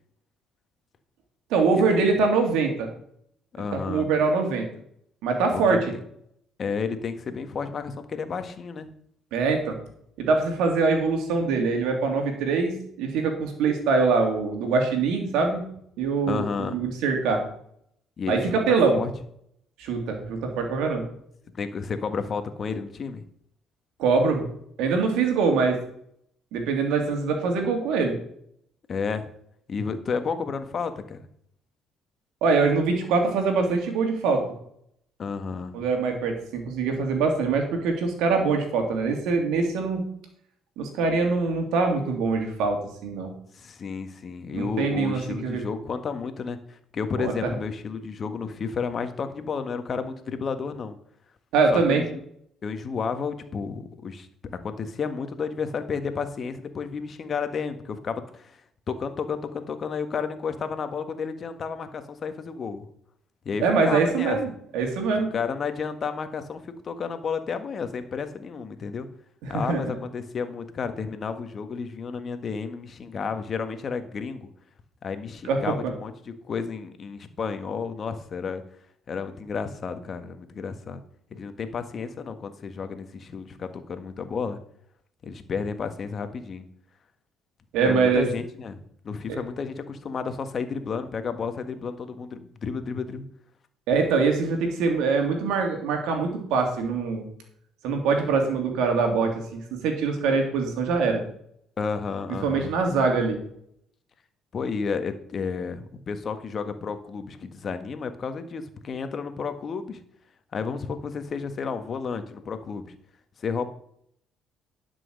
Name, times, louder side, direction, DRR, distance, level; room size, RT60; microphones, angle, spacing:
voice 1, 1.5-2.9 3.7-4.7 5.2-5.8 9.3-9.8 10.2-15.6 16.0-17.4 18.3-19.0 19.8-21.0 24.0-24.4 24.8-25.8 26.5-28.2 32.4-34.4 35.7-40.0 40.8-43.3 44.5-45.6 47.2-47.5 51.5-52.0 63.6-65.3 69.4-69.8 75.5-75.7 87.7-88.2 89.3-89.4 93.9-97.3 97.8-101.2 102.4-103.4, right 4 dB, 75° right, 4 dB, 2.9 m, -23 dB
voice 2, 3.5-4.1 5.5-5.8 6.6-8.9 16.2-16.8 18.2-19.1 21.5-23.2 28.9-29.3 29.7-31.2 35.2-35.7 43.5-51.0 51.7-52.0 52.6-54.3 54.6-58.6 58.9-62.9 63.4-64.4 65.2-69.1 69.5-74.5 75.0-78.6 79.1-81.0 81.3-84.6 85.2-86.6 87.8-93.2 101.8-102.7 104.5-110.0 110.5-112.9 113.4-113.7, left 5 dB, 45° left, 9 dB, 1.6 m, -32 dB
11.0 x 6.2 x 6.6 m, 0.68 s
supercardioid pair, 65°, 0 cm